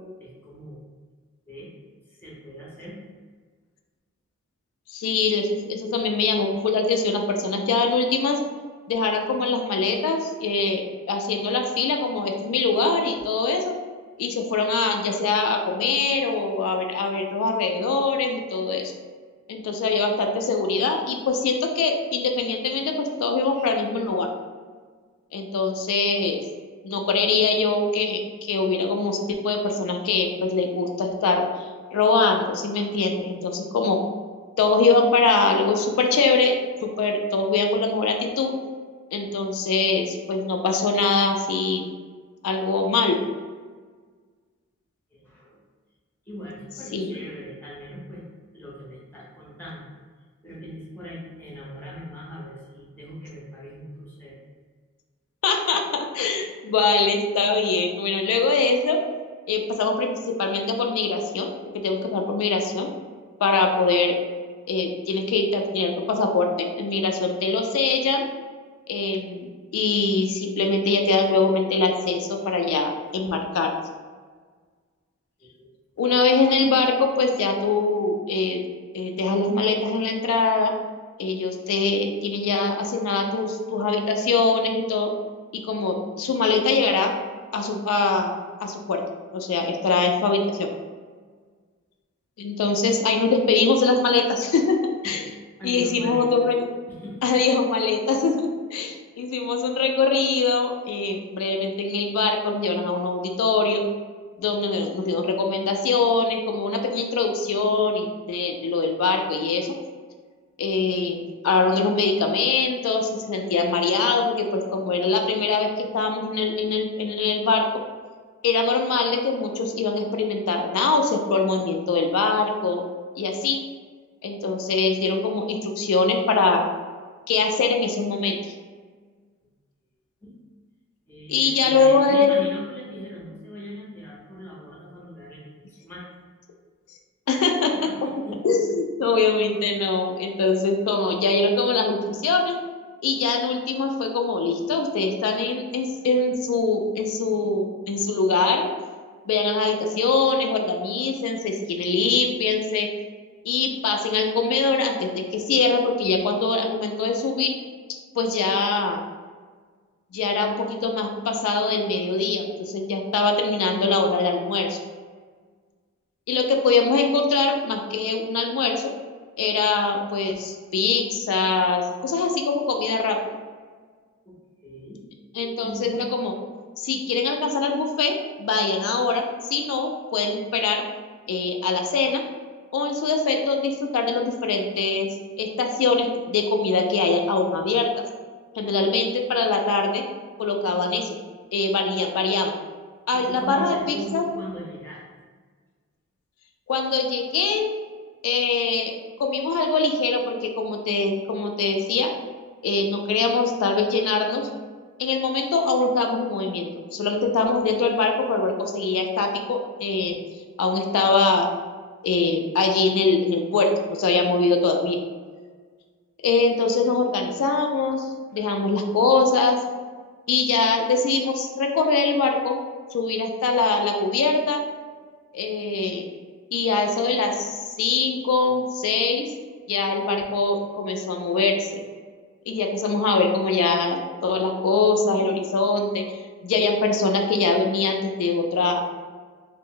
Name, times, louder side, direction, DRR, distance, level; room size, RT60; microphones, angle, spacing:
voice 1, 0.2-0.8 1.4-3.0 23.5-23.7 45.1-45.6 46.3-48.2 48.5-49.8 50.4-54.4 75.4-75.7 95.0-96.5 96.9-97.2 130.2-130.4 131.1-136.1 137.3-138.4 174.3-174.4 174.6-175.0 175.6-175.9 193.2-195.0, equal, 10° left, -5 dB, 0.6 m, -39 dB
voice 2, 4.9-8.4 8.9-13.7 14.2-18.9 19.5-24.3 25.3-26.4 26.8-31.4 31.9-34.0 34.6-36.5 36.8-38.5 39.1-41.9 42.4-43.2 46.9-47.2 55.4-59.0 59.5-62.9 63.4-64.2 64.7-68.3 68.9-73.7 76.0-78.6 78.9-80.8 81.2-85.1 85.5-87.1 87.5-88.3 88.6-89.0 89.3-90.7 92.4-95.2 95.6-96.6 97.2-103.8 104.4-109.7 110.6-117.7 118.4-122.8 123.2-123.6 124.2-126.7 127.3-128.4 131.3-132.3 137.3-137.7 138.4-142.6 143.0-148.7 149.3-152.9 153.4-157.5 158.2-159.0 160.1-164.8 166.3-168.9 169.4-173.3 175.3-176.3 176.8-179.2 179.5-180.8 181.3-182.2 182.7-187.9 188.6-190.0 190.4-191.2 191.5-192.5 193.1-194.3 196.7-197.7 198.2-198.9 199.2-202.1 202.6-204.5 205.0-210.2 210.6-211.5 212.0-215.0 216.2-219.6 220.3-222.6 222.9-224.6 225.3-226.1 226.5-229.3 229.7-231.8 232.5-236.0 236.4-238.9, left 4 dB, 85° left, 4 dB, 0.3 m, -23 dB
2.5 x 2.1 x 3.6 m, 1.5 s
head